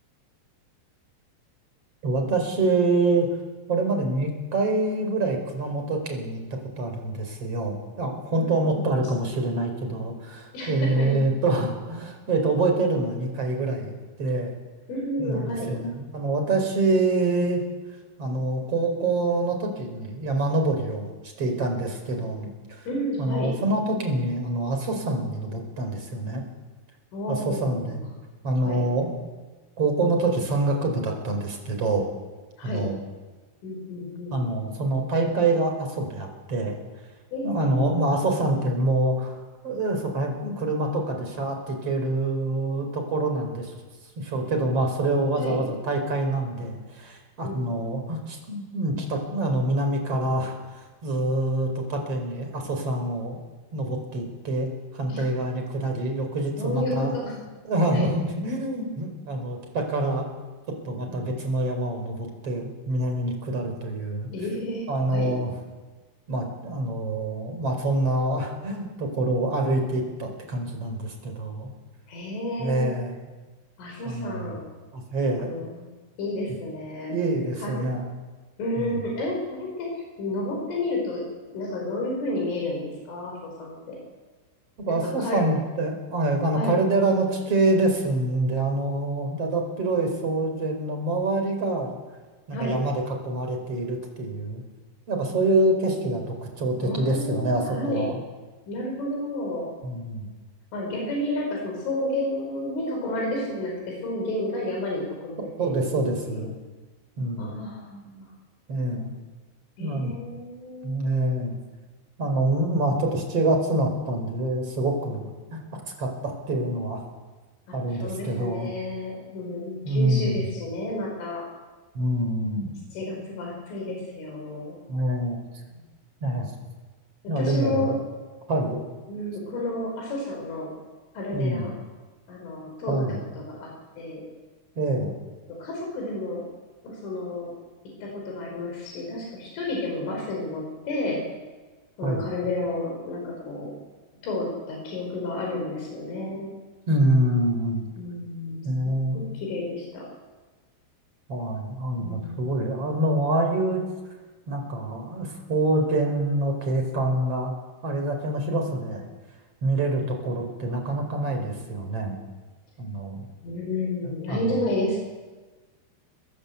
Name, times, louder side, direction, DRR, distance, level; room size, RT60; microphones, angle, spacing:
voice 1, 2.0-3.3 3.7-14.5 15.2-17.6 18.2-22.5 22.8-22.9 23.2-26.4 27.3-28.1 28.4-29.2 29.8-32.0 32.6-33.0 34.3-36.8 37.4-43.7 44.2-50.5 51.0-53.4 53.7-57.2 57.6-60.3 60.8-64.3 64.9-65.5 66.3-71.7 72.6-73.3 74.0-74.6 74.9-75.6 77.1-78.1 78.8-79.0 84.8-92.0 92.5-94.6 95.1-98.2 99.8-100.3 105.6-106.5 107.2-107.5 108.7-109.1 109.8-110.1 110.8-111.6 112.2-115.3 115.5-117.0 117.7-118.7 119.8-120.5 121.9-122.7 124.9-125.4 126.2-126.5 127.3-127.9 128.5-128.8 131.3-131.7 132.9-133.3 134.8-135.2 142.0-142.3 146.9-147.9 148.7-149.2 151.3-153.8 154.5-157.5 157.8-159.1 159.6-162.2 162.8-163.3 164.3-164.6, right 2 dB, 30° right, 4 dB, 5.2 m, -26 dB
voice 2, 8.3-8.9 10.5-11.2 14.9-15.7 22.9-23.5 27.1-27.9 28.6-28.8 32.6-32.9 33.6-34.4 37.3-38.1 45.4-45.6 47.4-47.7 55.1-55.2 56.6-57.4 57.8-58.1 61.0-61.3 64.3-65.3 72.1-72.9 73.8-74.6 75.4-75.9 76.2-77.1 77.6-77.8 78.6-81.2 81.5-83.3 83.6-84.0 84.9-85.4 86.5-86.8 92.5-92.8 96.8-98.1 98.7-99.7 100.7-105.7 106.3-106.5 107.4-108.3 109.8-110.9 117.7-121.4 122.9-124.8 125.7-125.8 127.4-128.0 129.1-130.7 131.2-131.7 132.3-133.0 133.4-133.7 134.0-134.2 135.5-136.4 136.8-137.5 138.0-141.2 142.0-143.7 144.2-146.5 148.0-148.6 149.1-150.0 152.0-152.5 163.4-165.0, left 1 dB, 90° left, 0 dB, 7.7 m, -31 dB
27.0 x 21.5 x 8.1 m, 1.3 s
omnidirectional pair, 5.4 m